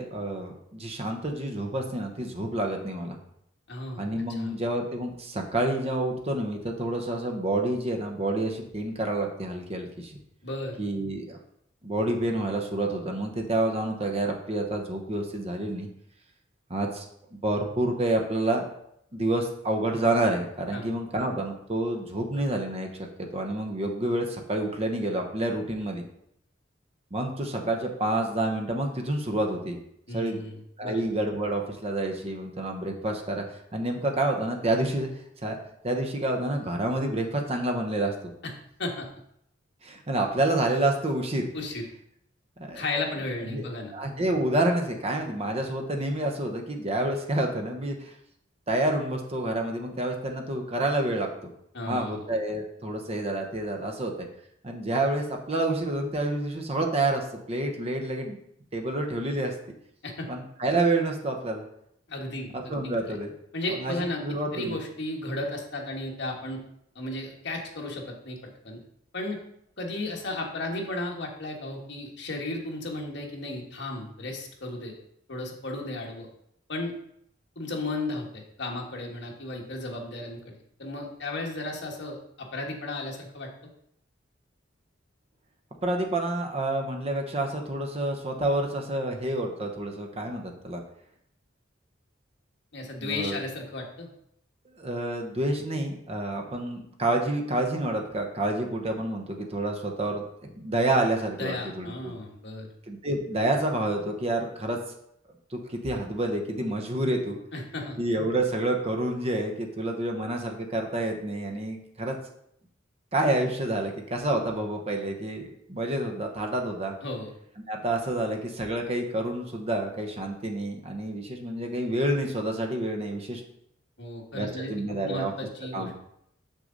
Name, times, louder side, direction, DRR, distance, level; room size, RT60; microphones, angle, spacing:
voice 1, 0.0-3.2 4.0-10.1 10.8-11.4 11.8-15.9 16.7-17.0 17.3-18.7 19.1-26.0 27.1-29.8 30.1-30.4 30.8-35.1 35.4-35.6 35.8-38.1 39.8-41.5 42.6-42.8 43.4-43.6 43.9-48.1 48.7-51.3 51.9-54.3 54.6-58.4 58.7-59.5 60.3-61.6 62.5-63.3 63.7-63.9 64.2-64.8 85.8-90.8 93.0-93.4 94.7-102.1 102.9-104.8 105.5-107.4 108.0-112.2 113.1-115.4 115.7-116.9 117.7-123.4 124.3-125.3 125.7-125.9, right 1 dB, 35° right, 3 dB, 0.9 m, -28 dB
voice 2, 3.7-4.5 10.4-10.8 20.7-20.9 30.1-30.5 30.8-31.1 38.8-39.1 41.5-41.8 42.7-43.9 51.7-52.2 60.0-60.3 62.1-63.2 63.5-66.6 66.9-68.4 68.6-68.8 69.1-69.4 69.8-74.9 75.3-76.3 76.7-76.9 77.5-80.5 80.8-83.5 92.7-94.1 101.4-102.7 107.5-108.0 117.0-117.3 124.0-126.0, left 2 dB, 65° left, 0 dB, 1.6 m, -34 dB
6.7 x 6.3 x 4.0 m, 0.74 s
head